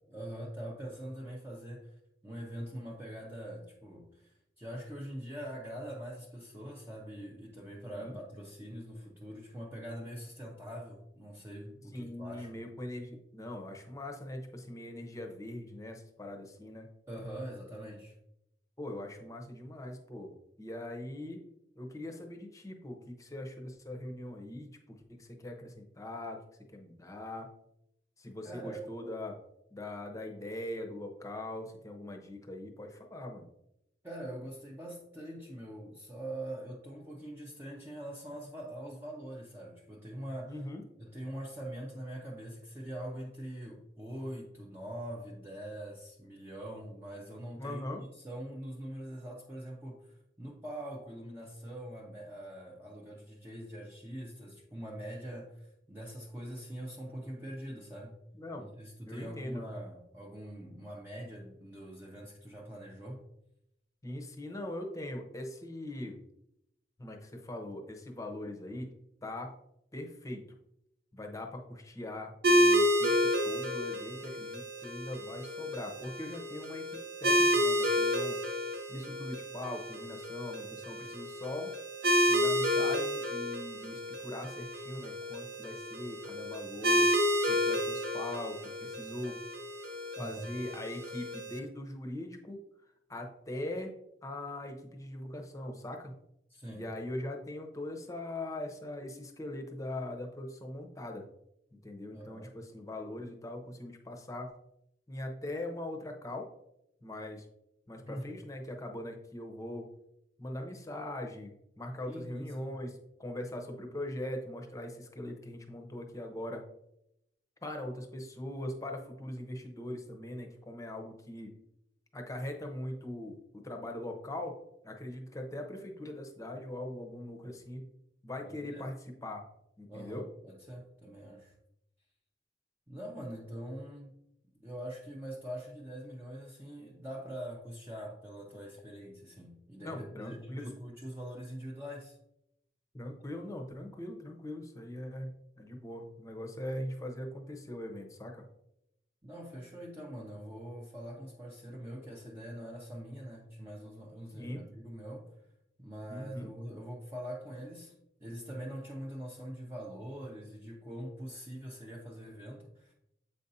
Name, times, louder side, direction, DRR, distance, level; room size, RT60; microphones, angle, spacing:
voice 1, 0.1-1.9 2.2-12.6 17.1-18.1 28.4-28.9 34.0-40.6 41.0-58.2 58.6-63.2 90.2-90.5 96.5-96.9 102.1-102.5 108.1-108.3 112.1-112.8 128.4-128.9 129.9-131.5 132.9-134.1 134.5-142.2 149.2-155.3 155.8-157.9 158.2-162.9, right 1 dB, 15° right, -3 dB, 0.7 m, -43 dB
voice 2, 11.9-16.9 18.8-20.3 20.6-21.4 21.8-26.4 26.7-27.5 28.2-29.4 29.7-33.5 40.5-40.8 47.6-48.0 58.3-58.7 59.1-59.6 64.0-66.2 67.0-68.9 69.2-69.6 69.9-70.4 71.1-76.9 77.2-78.4 78.9-81.7 82.3-87.1 87.4-89.4 90.2-92.6 93.1-93.9 94.2-96.2 96.7-101.2 101.8-104.5 105.1-106.5 107.0-107.4 107.9-109.9 110.4-116.6 117.6-121.5 122.1-124.6 124.8-127.9 128.2-129.4 129.8-130.2 139.8-140.7 142.9-148.4 154.3-154.6 156.1-156.5, left 1 dB, 20° left, 3 dB, 0.8 m, -41 dB
sound 1, 72.4-91.6, equal, 60° right, 0.8 m, -30 dB
7.5 x 5.1 x 2.7 m, 0.81 s
head